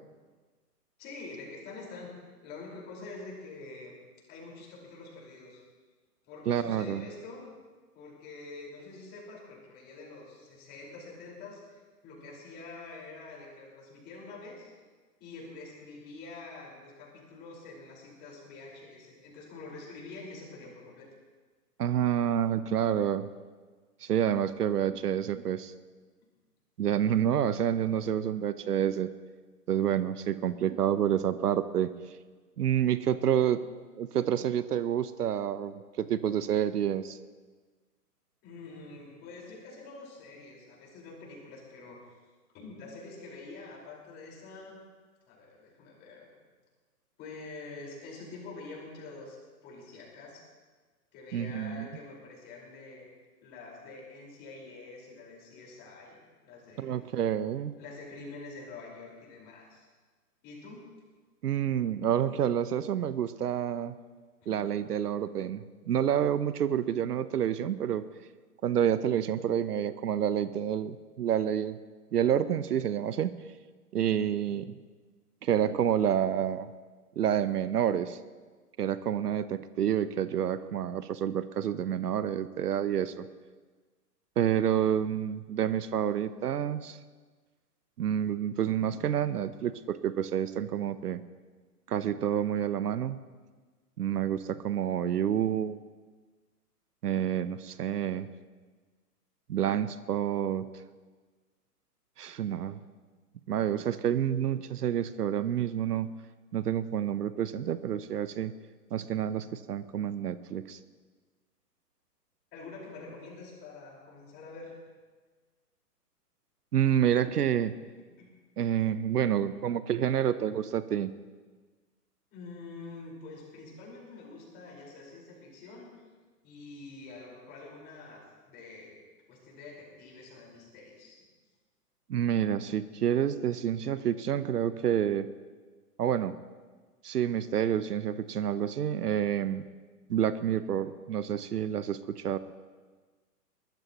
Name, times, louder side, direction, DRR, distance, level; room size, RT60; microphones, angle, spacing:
voice 1, 1.0-2.1 2.4-4.0 4.3-5.6 6.2-7.4 7.9-14.7 15.2-21.1 38.4-42.0 42.5-44.8 45.3-46.3 47.2-49.4 49.6-50.4 51.1-53.0 53.4-56.2 56.4-56.9 57.8-59.9 60.4-60.8 64.4-64.6 66.8-66.9 112.5-114.7 118.2-118.3 122.3-125.9 126.4-128.9 129.3-131.2, left 3 dB, 20° left, -3 dB, 4.8 m, -46 dB
voice 2, 6.5-7.1 21.8-23.3 24.0-25.7 26.8-29.1 29.7-31.9 32.6-33.6 34.0-37.2 51.3-51.9 56.8-57.8 61.4-63.9 64.5-68.0 68.6-71.8 72.1-73.3 73.9-74.7 75.4-76.7 77.2-78.2 78.8-83.3 84.4-87.0 88.0-91.2 91.9-93.2 94.0-95.8 97.0-98.3 99.5-100.7 102.2-102.8 103.5-106.1 106.5-108.5 108.9-110.8 116.7-117.7 118.6-121.1 132.1-135.3 136.0-136.3 137.0-139.6 140.1-142.4, right 9 dB, 70° right, 13 dB, 0.9 m, -28 dB
22.0 x 19.5 x 3.0 m, 1.4 s
hypercardioid pair, 155°, 48 cm